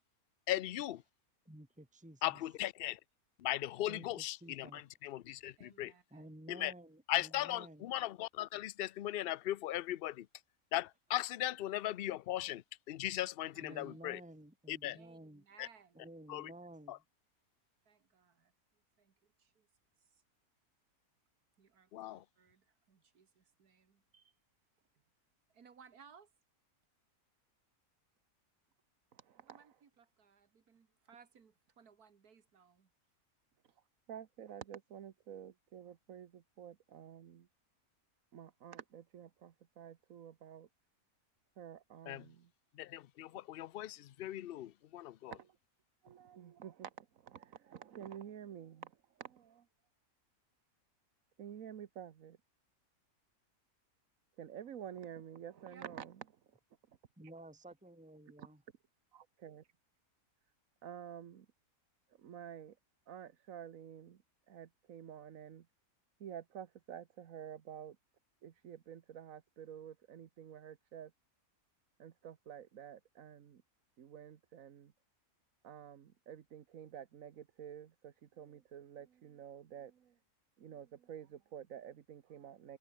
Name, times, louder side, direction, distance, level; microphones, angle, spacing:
voice 1, 0.5-1.0 2.2-3.0 3.4-5.9 6.5-6.7 7.1-10.3 10.7-14.2 14.7-15.0 15.6-15.7 16.3-16.5 16.9-17.0 21.9-22.2 42.1-42.3 42.7-45.3, left 14 dB, 80° left, 0.5 m, -38 dB
voice 2, 1.5-2.4 3.9-4.8 6.1-7.9 13.6-15.4 16.0-17.0 57.2-58.6, right 1 dB, 5° right, 2.2 m, -53 dB
voice 3, 5.6-6.4 13.5-14.0 14.9-16.0 17.9-19.7 20.0-20.2 21.6-24.4 24.8-24.9 25.5-26.3 29.5-32.9 55.6-55.9, right 6 dB, 85° right, 2.3 m, -63 dB
voice 4, 29.1-29.6 34.1-37.5 38.3-40.7 41.6-42.5 45.3-45.6 46.0-49.7 51.4-52.4 54.4-56.6 58.4-58.5 59.1-59.7 60.8-61.5 62.2-62.8 63.1-64.2 64.5-65.7 66.2-68.0 68.4-71.1 72.0-73.6 74.0-74.9 75.6-80.2 80.6-82.8, right 9 dB, 65° right, 1.4 m, -50 dB
omnidirectional pair, 1.6 m